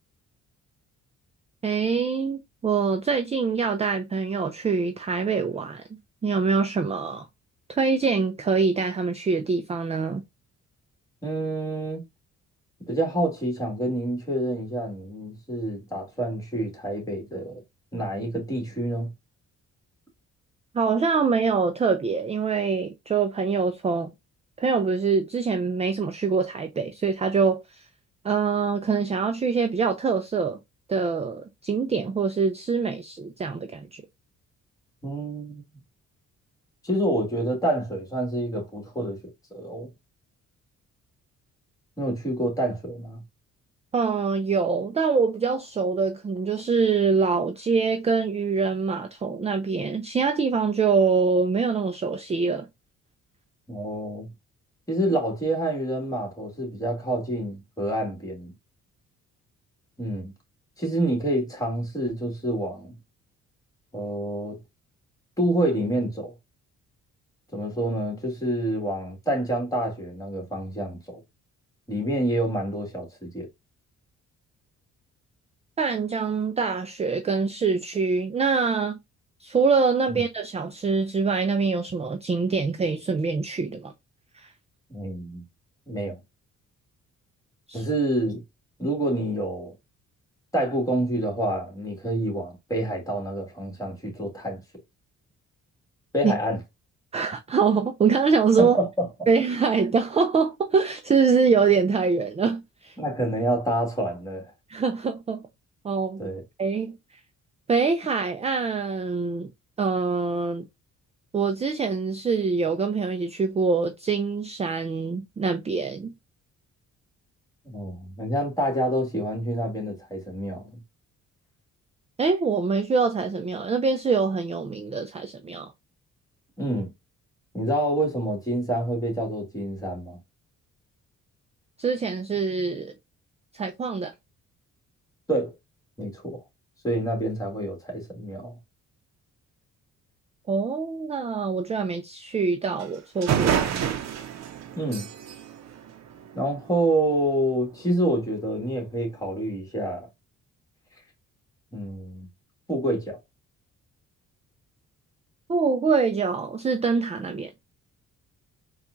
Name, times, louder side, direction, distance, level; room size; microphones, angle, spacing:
voice 1, 1.6-5.8 6.2-7.3 7.7-10.2 20.7-24.1 24.6-27.9 28.2-30.6 30.9-34.0 43.9-52.7 75.8-79.0 79.4-83.9 84.3-84.5 87.7-87.8 96.2-96.3 97.1-98.8 99.3-103.0 104.7-105.4 105.8-106.2 106.6-107.0 107.7-109.5 109.8-110.6 111.3-116.1 122.2-125.7 131.8-132.9 133.5-134.1 140.5-143.6 155.5-157.5, right 5 dB, 20° right, 0.4 m, -24 dB
voice 2, 11.2-12.0 12.9-17.6 17.9-19.1 35.0-35.6 36.8-39.2 39.5-39.9 42.0-43.2 53.7-54.3 54.9-58.5 60.0-60.3 60.8-62.9 63.9-64.6 65.4-66.3 67.5-71.2 71.9-73.5 80.1-80.2 84.9-85.4 85.9-86.2 87.7-88.4 88.8-89.7 90.5-94.6 96.1-96.6 98.6-99.1 103.0-104.4 106.2-106.4 117.7-120.8 126.6-126.9 127.5-130.2 135.3-135.5 136.0-136.4 136.8-138.6 144.8-145.1 146.3-150.1 151.7-152.3 152.7-153.2, right 1 dB, 10° left, 1.7 m, -27 dB
sound 1, 142.8-142.9 143.2-146.7, right 9 dB, 60° right, 0.7 m, -28 dB
4.1 x 2.4 x 2.5 m
cardioid pair, 90°, 30 cm